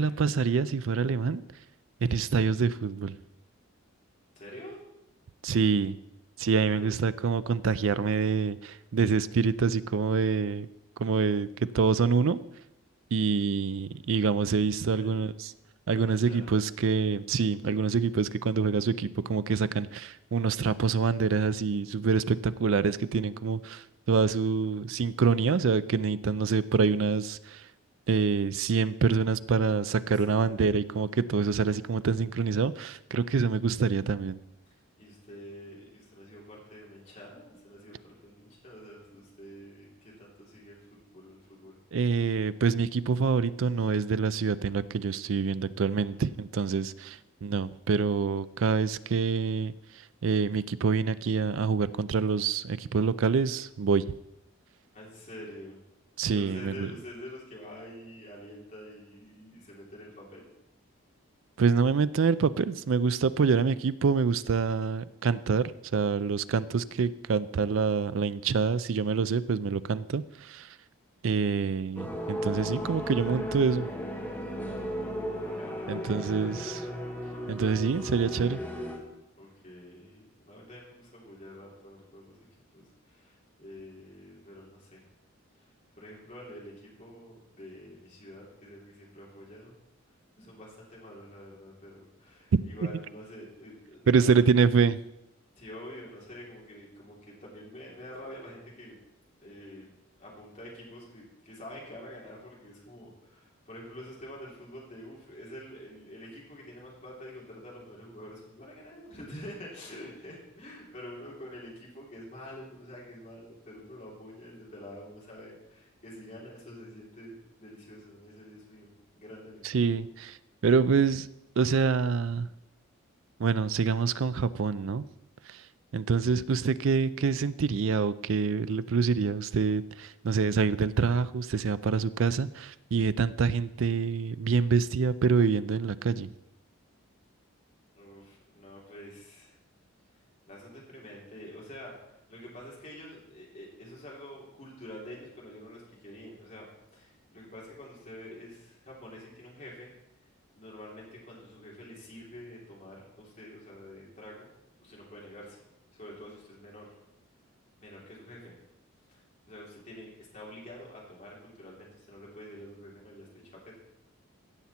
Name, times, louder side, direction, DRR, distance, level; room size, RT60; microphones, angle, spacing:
voice 1, 0.0-1.4 2.0-3.1 5.4-6.0 6.4-10.7 11.0-12.4 13.1-15.3 15.9-27.6 28.1-34.4 41.9-49.7 50.2-54.0 56.2-56.9 61.6-70.7 71.2-73.9 75.9-76.9 77.5-78.6 94.1-95.0 119.7-120.4 120.6-121.3 121.6-122.5 123.4-125.0 125.5-125.6 125.9-136.3, right 5 dB, 65° right, 16 dB, 0.4 m, -26 dB
voice 2, 4.3-4.8 6.7-7.0 14.8-15.3 15.9-16.5 30.2-31.2 34.7-41.8 46.0-47.2 54.9-55.8 56.3-60.5 74.6-76.3 77.3-77.8 79.4-82.5 82.7-85.0 85.6-89.7 90.3-94.5 95.6-98.9 99.4-99.9 100.2-120.0 137.9-139.6 140.1-149.9 150.5-154.5 154.8-155.6 155.9-156.9 157.8-158.6 159.1-163.8, equal, 35° left, -4 dB, 3.3 m, -47 dB
sound 1, 72.0-79.0, equal, 10° left, 1.4 m, -35 dB
15.5 x 6.9 x 4.3 m, 0.88 s
head